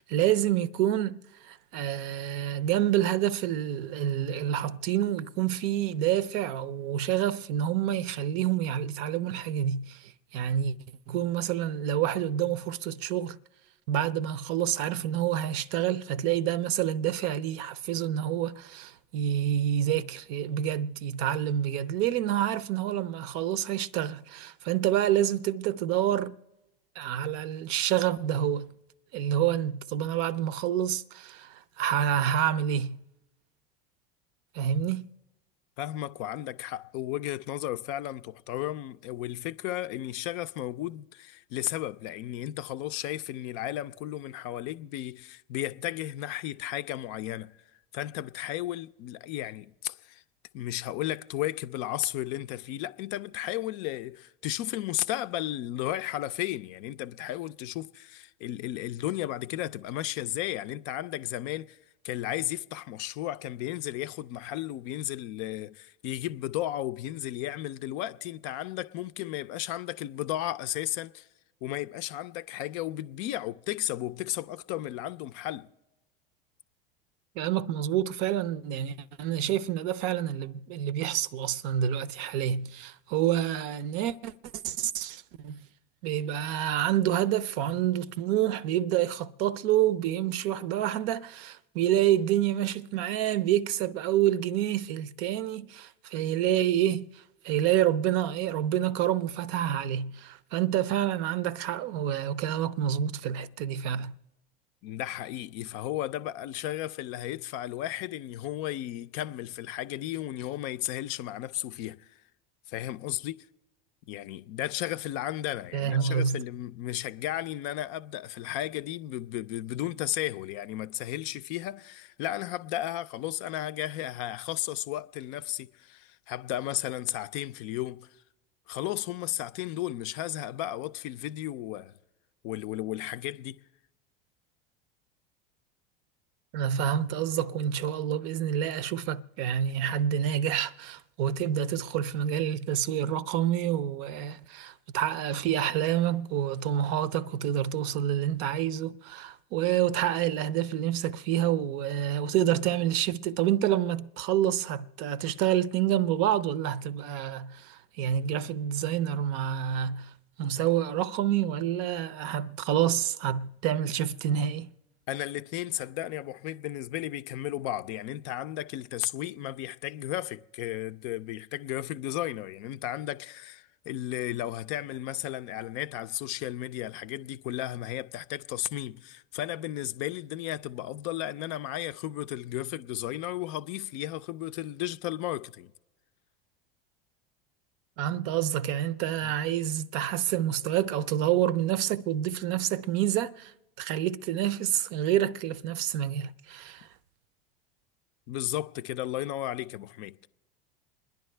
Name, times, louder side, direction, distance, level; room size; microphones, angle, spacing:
voice 1, 0.0-10.8 11.1-13.4 13.9-26.4 27.0-28.7 29.1-33.0 34.5-35.1 77.4-84.3 84.6-85.7 86.0-97.1 97.4-104.1 115.7-116.4 136.5-160.1 160.4-164.7 188.0-196.9, right 11 dB, 50° right, 0.6 m, -28 dB
voice 2, 35.8-47.6 47.9-50.2 50.5-61.8 62.0-71.3 71.6-75.7 104.8-112.1 112.7-113.5 114.1-128.1 128.7-131.9 132.4-133.6 165.1-185.7 189.2-189.3 198.3-200.2, left 14 dB, 50° left, 0.5 m, -34 dB
28.0 x 10.5 x 3.3 m
hypercardioid pair, 85°, 29 cm